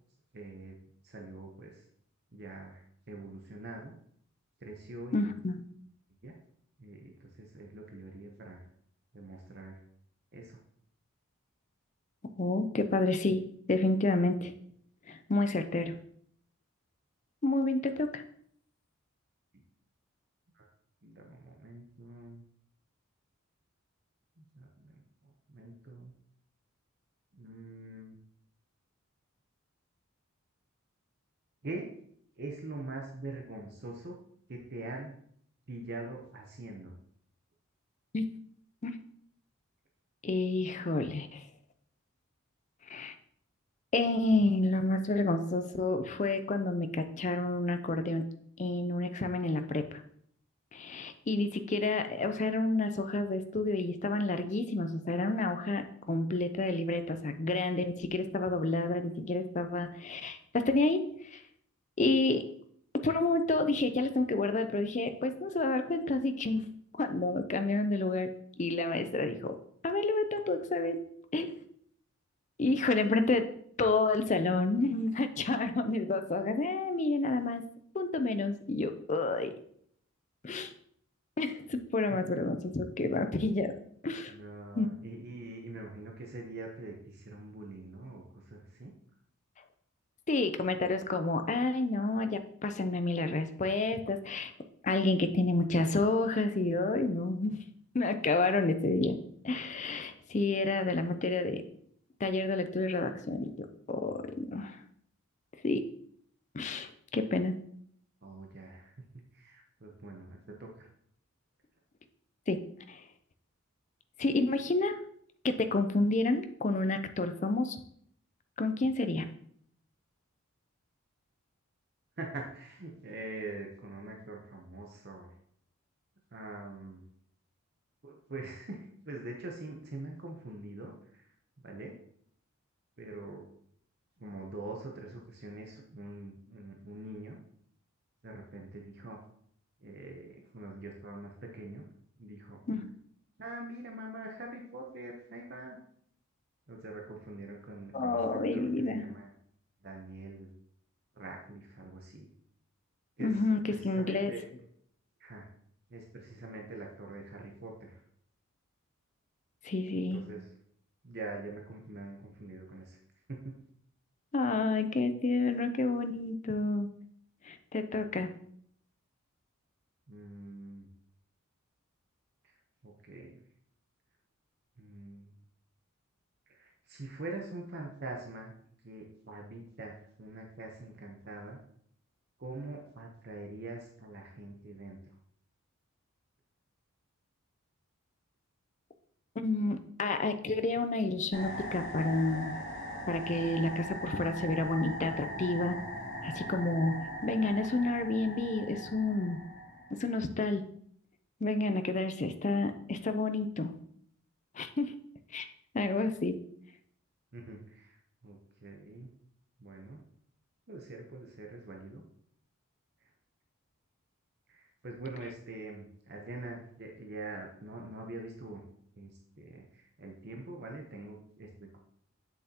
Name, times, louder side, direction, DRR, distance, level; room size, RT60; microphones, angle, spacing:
voice 1, 0.3-0.7 1.0-1.9 2.3-3.9 4.6-5.3 6.2-6.4 6.8-8.7 9.1-9.8 10.3-10.6 19.5-19.6 20.5-20.7 21.0-22.4 24.4-25.0 25.2-26.1 27.3-28.2 31.6-31.9 32.4-34.2 34.5-35.1 35.7-36.9 84.3-88.9 108.2-110.9 122.2-125.3 126.3-127.0 128.0-131.3 131.6-132.0 133.0-133.4 134.2-137.4 138.2-139.2 139.8-141.8 142.2-142.6 143.4-145.8 146.7-148.2 148.5-149.3 149.8-150.5 151.1-152.3 153.2-154.4 155.2-155.5 155.9-158.0 159.9-160.5 161.0-163.0 163.3-163.5 167.9-168.2 170.1-170.9 172.4-172.6 172.8-173.3 174.8-175.3 176.5-178.5 178.8-181.6 182.4-185.0 207.3-208.0 208.2-209.1 209.6-210.0 210.7-212.0 213.0-213.1 214.5-218.6 218.9-221.8, right 2 dB, 50° right, 1 dB, 0.8 m, -44 dB
voice 2, 5.1-5.6 12.4-13.4 13.7-14.5 15.1-16.0 17.4-18.2 38.1-38.3 38.8-39.0 40.2-41.4 42.9-43.1 43.9-48.2 48.6-50.0 50.7-60.4 60.6-61.0 61.3-61.4 62.0-62.4 63.0-66.7 67.0-68.3 68.6-69.6 69.8-71.0 71.3-71.5 72.6-73.4 73.8-77.6 77.9-79.5 80.4-80.7 81.4-83.7 84.0-84.3 84.7-84.9 90.3-94.5 94.8-97.6 97.9-99.2 99.4-101.6 102.2-104.8 105.6-105.8 106.5-107.5 112.5-112.6 112.9-113.0 114.2-114.9 115.4-117.8 118.6-119.3 142.7-142.9 147.9-149.0 153.2-153.6 153.8-154.3 159.6-160.2 164.3-166.9 167.5-168.3 189.4-192.5 193.1-195.8 196.2-196.9 197.2-199.4 200.0-200.6 201.4-203.7 204.6-204.9 205.3-205.5 205.7-206.4, left 2 dB, 35° left, 8 dB, 0.5 m, -30 dB
sound 1, 191.3-200.1, equal, 60° left, 2.9 m, -40 dB
7.7 x 6.8 x 2.9 m, 0.64 s
head